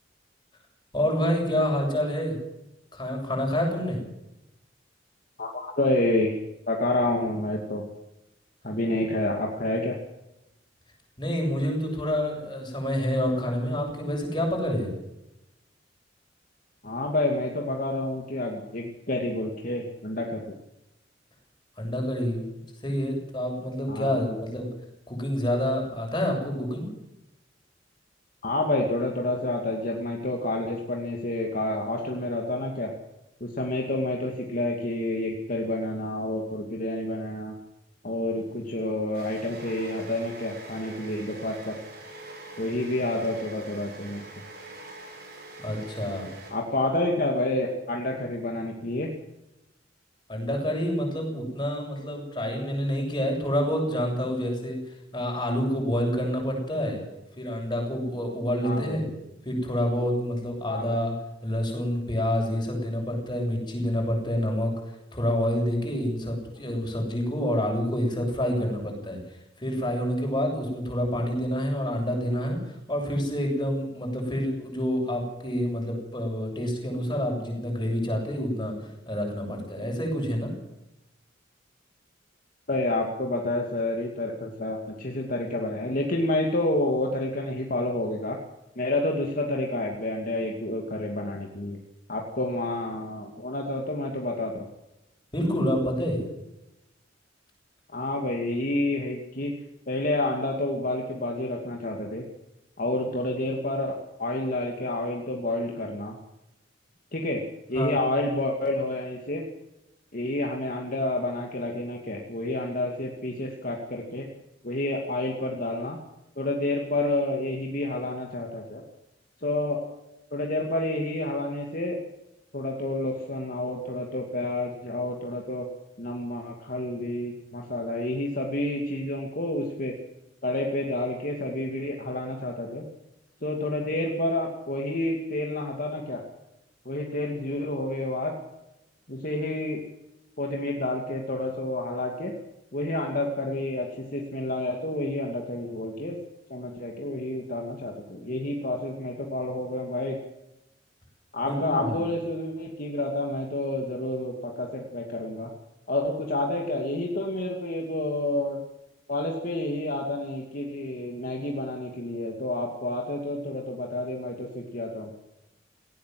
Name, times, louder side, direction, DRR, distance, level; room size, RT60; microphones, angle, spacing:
voice 1, 0.9-2.3 2.9-4.0 11.2-15.0 21.8-22.4 22.8-24.7 25.1-26.9 45.6-46.2 50.3-54.8 55.1-57.0 57.4-59.1 59.4-61.1 61.4-64.7 65.1-69.2 69.6-72.6 72.9-78.7 79.0-80.5 95.3-96.3 107.7-108.0 151.4-152.1, equal, 25° left, 1 dB, 7.6 m, -28 dB
voice 2, 5.4-6.3 6.7-7.8 8.6-10.0 16.8-20.4 23.9-24.1 28.4-32.9 33.4-37.5 38.0-41.8 42.6-44.2 46.5-49.1 58.6-59.0 60.7-61.0 82.7-88.4 88.8-91.8 92.1-94.7 97.9-99.5 99.9-102.2 102.8-106.2 107.1-107.4 107.7-109.4 110.1-114.3 114.6-116.0 116.4-118.8 119.4-119.8 120.3-122.0 122.5-125.7 126.0-129.9 130.4-132.8 133.4-136.2 136.8-138.3 139.1-139.8 140.4-142.3 142.7-146.2 146.5-150.2 151.3-155.5 155.9-158.6 159.1-165.1, left 1 dB, 50° left, 1 dB, 2.6 m, -29 dB
sound 1, 38.3-47.0, right 2 dB, 55° right, 7.3 m, -44 dB
19.0 x 17.5 x 7.8 m, 0.91 s
head